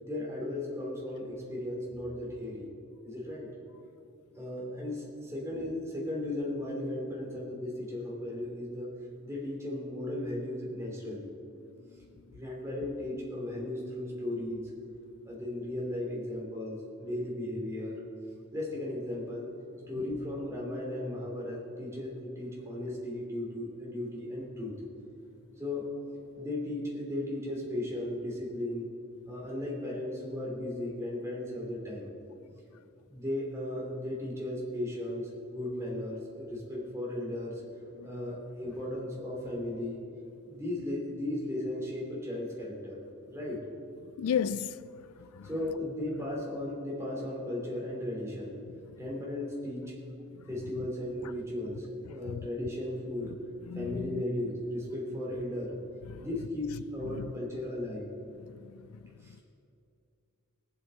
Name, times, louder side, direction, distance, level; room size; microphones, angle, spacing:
voice 1, 0.0-2.7 3.0-3.5 4.3-8.9 9.2-11.3 12.3-14.7 15.2-18.0 18.5-19.5 19.9-24.7 25.6-25.9 26.4-28.9 29.3-32.1 33.1-37.6 38.0-40.0 40.5-43.0 43.3-43.6 45.4-48.6 49.0-50.0 50.5-53.3 53.7-55.8 56.2-58.1 59.2-59.4, left 1 dB, 15° right, 2.8 m, -36 dB
voice 2, 44.2-44.8 45.2-45.5 50.4-50.5 52.1-52.5 53.3-53.4 53.7-54.2 56.1-56.3 57.0-57.3 58.4-59.1, left 8 dB, 85° left, 0.4 m, -35 dB
20.5 x 7.6 x 4.0 m
head